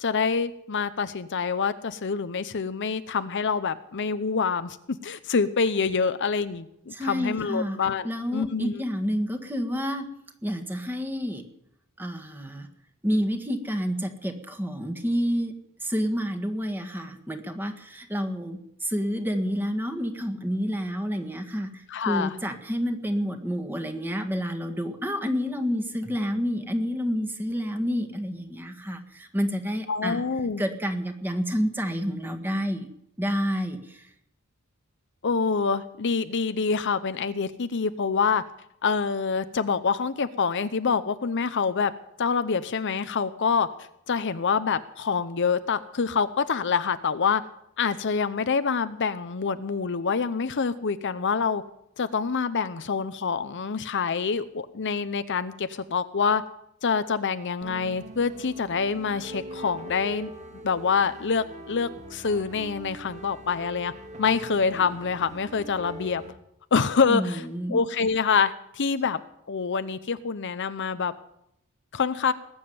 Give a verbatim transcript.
จะได้มาตัดสินใจว่าจะซื้อหรือไม่ซื้อ ไม่ทำให้เราแบบไม่วู่วาม ซื้อไปเยอะ ๆ อะไรงี้ ใชท่ำให้มันคล่้นบ้าน แล้วอือีกอม ย่างหนึ่ง ก็คือว่า อยากจะให้ อ่า มีวิธีการจัดเก็บของที่ซื้อมาด้วยอะค่ะ เหมือนกับว่า เราซื้อเดือนนี้แล้วเนาะ มีของอันนี้แล้ว อะไรเงี้ยค่ะ คค่ือะ จัดให้มันเป็นหมวดหมู่ อะไรเงี้ย เวลาเราดู อ้าว อันนี้เรามีซื้อแล้วนี่ อันนี้เรามีซื้อแล้วนี่ อะไรอย่างเงี้ยค่ะ มันจะได้ อ๋อะ เอ กิดการยับยั้งชั่งใจของเราได้ ได้ เออ ดี ดี ดีค่ะ เป็นไอเดียที่ดี เพราะว่า เอ่อ จะบอกว่าห้องเก็บของ อย่างที่บอกว่า คุณแม่เขาแบบเจ้าระเบียบ ใช่ไหม เขาก็จะเห็นว่าแบบของเยอะ ต คือเขาก็จัดแหละค่ะ แต่ว่าอาจจะยังไม่ได้มาแบ่งหมวดหมู่ หรือว่ายังไม่เคยคุยกันว่า เราจะต้องมาแบ่งโซนของใช้ ว ใน ในการเก็บสต๊อกว่า จะ จะแบ่งยังไง เพื่อที่จะได้มาเช็กของได้แบบว่าเลือก เลือกซื้อใน ในครั้งต่อไป อะไรเงี้ย ไม่เคยทำเลยค่ะ ไม่เคยจัดระเบียบ เออือ โอเคม ค่ะ ที่แบบ โอ้โฮ วันนี้ที่คุณแนะนำมาแบบค่อนข้าง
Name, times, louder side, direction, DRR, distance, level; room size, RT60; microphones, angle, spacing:
voice 1, 0.0-4.8 5.0-8.7 21.9-22.3 29.9-30.6 35.2-38.4 38.8-41.9 42.2-43.7 44.1-47.4 47.8-51.6 52.0-56.4 56.8-60.3 60.6-63.9 64.2-66.2 66.7-67.4 67.7-69.2 69.5-71.1 71.9-72.3, left 5 dB, 55° left, 12 dB, 0.7 m, -26 dB
voice 2, 6.9-7.8 8.0-10.0 10.4-11.4 12.0-12.7 13.0-15.5 15.8-30.2 30.6-32.9 33.2-34.1 67.1-67.8, equal, 10° right, 6 dB, 1.7 m, -29 dB
sound 1, 57.6-66.4, right 1 dB, 35° right, 1.8 m, -42 dB
20.5 x 7.3 x 9.5 m, 0.78 s
head